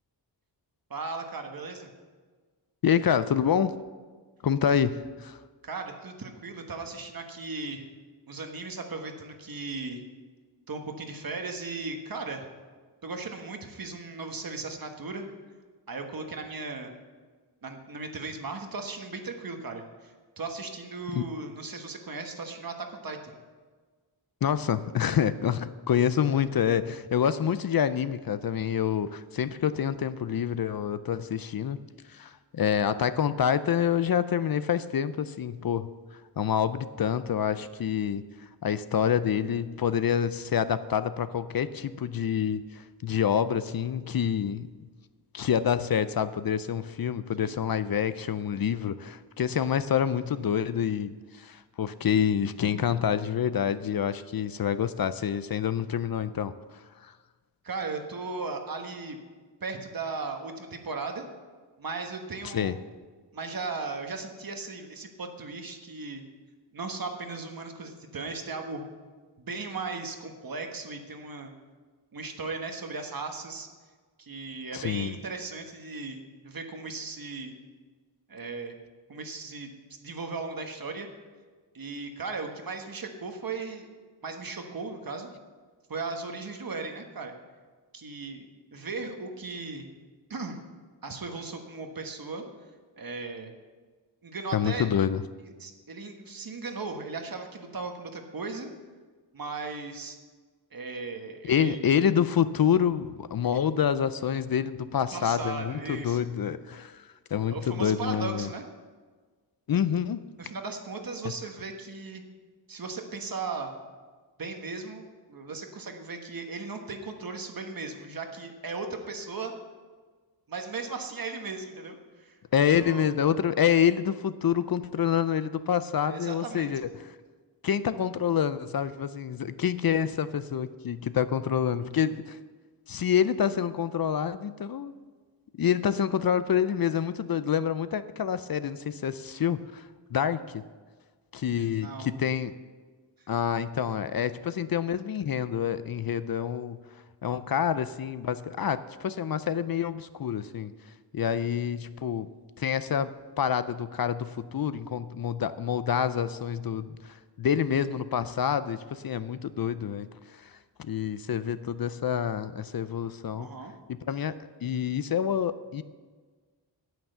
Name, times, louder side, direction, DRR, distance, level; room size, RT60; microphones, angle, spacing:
voice 1, 0.9-1.9 5.6-7.8 8.3-10.0 10.7-12.5 13.0-15.3 15.9-16.9 17.6-22.7 23.0-23.3 47.4-47.5 57.6-59.2 59.6-61.2 61.8-62.8 63.3-66.2 66.7-68.8 69.4-71.5 72.1-73.7 74.2-77.5 78.3-78.8 79.1-79.7 80.0-81.1 81.7-83.9 84.2-85.3 85.9-87.3 87.9-89.9 90.3-90.6 91.0-92.4 93.0-93.5 94.2-94.9 95.6-98.7 99.3-100.2 100.7-101.8 103.5-103.6 105.1-106.2 107.5-108.6 110.4-112.2 112.7-113.7 114.4-119.5 120.5-122.4 122.7-123.1 126.1-126.7 141.5-142.1 163.4-163.7, right 4 dB, 50° right, 5 dB, 1.3 m, -37 dB
voice 2, 2.8-3.8 4.4-5.4 21.1-21.3 24.4-31.8 32.1-44.7 45.3-57.1 62.4-62.7 74.7-75.2 94.5-95.2 101.4-108.5 109.7-110.2 122.5-127.1 127.6-132.4 132.9-134.9 135.6-140.6 141.3-142.5 143.3-146.8 147.2-150.7 151.1-152.3 152.6-153.1 153.4-163.5 164.1-164.4 164.6-165.8, left 8 dB, 55° left, 14 dB, 0.5 m, -27 dB
9.3 x 8.7 x 6.7 m, 1.4 s
wide cardioid pair, 115°, 44 cm